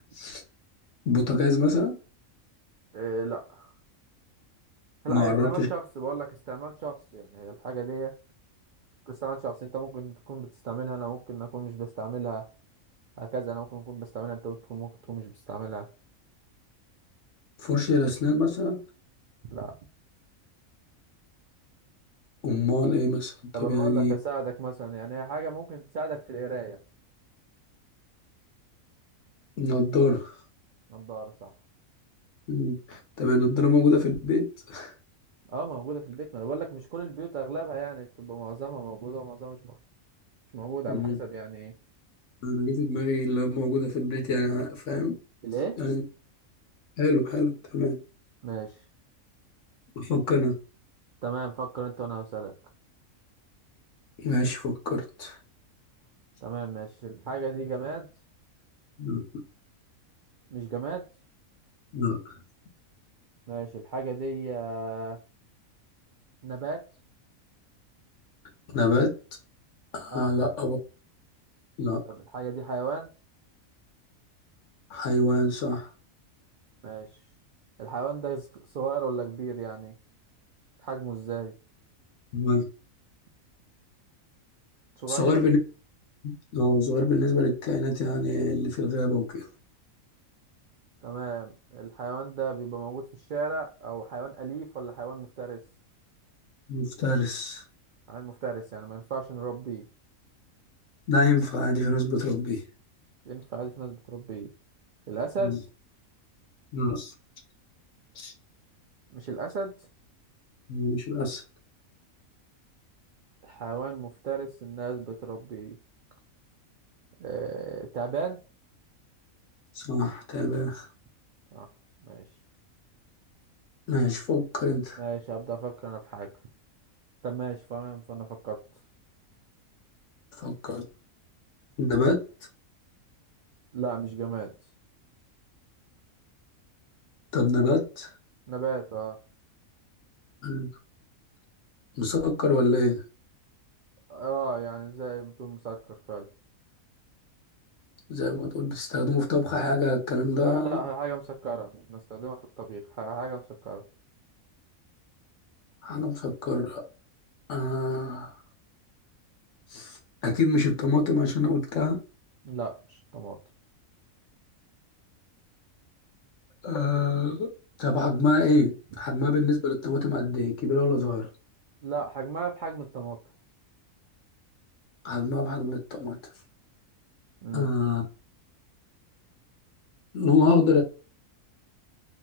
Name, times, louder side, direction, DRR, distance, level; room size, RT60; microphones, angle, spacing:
voice 1, 1.1-2.0 5.1-5.7 17.6-18.8 22.4-23.3 23.6-24.2 29.6-30.3 32.5-34.9 40.9-41.2 42.4-45.2 45.8-46.0 47.0-48.0 50.0-50.6 54.2-55.4 59.0-59.2 61.9-62.3 68.7-69.1 69.9-70.8 71.8-72.0 74.9-75.9 82.3-82.7 85.1-85.6 86.2-89.4 96.7-97.6 101.1-102.6 105.4-105.6 106.7-107.1 108.2-108.3 110.7-111.4 119.8-120.9 123.9-125.0 130.4-130.8 131.8-132.2 137.3-138.1 140.4-140.7 142.0-143.0 148.1-150.8 155.8-156.8 157.5-158.3 159.7-159.9 160.2-162.0 166.6-167.5 167.8-171.3 175.0-176.2 177.5-178.0 180.1-180.8, left 3 dB, 65° left, 2 dB, 1.1 m, -25 dB
voice 2, 2.9-3.7 5.0-8.1 9.1-12.5 13.2-15.9 19.4-19.8 23.5-26.8 30.9-31.5 35.5-39.7 40.5-41.7 45.4-45.8 48.4-48.8 51.2-52.5 56.4-58.1 60.5-61.1 63.5-65.2 66.4-66.9 70.1-70.5 72.0-73.1 76.8-77.1 77.8-79.9 80.8-81.5 85.0-85.4 91.0-95.6 98.1-99.9 103.3-104.5 105.1-105.6 109.1-109.7 113.4-115.8 117.2-118.4 121.5-121.7 122.0-122.2 125.0-126.3 127.2-128.6 133.7-134.5 138.5-139.2 144.1-145.8 146.1-146.2 150.4-153.8 162.4-163.4 171.8-173.2 177.4-177.7, right 5 dB, 65° right, 2 dB, 0.5 m, -34 dB
3.0 x 2.9 x 2.2 m, 0.33 s
omnidirectional pair, 1.4 m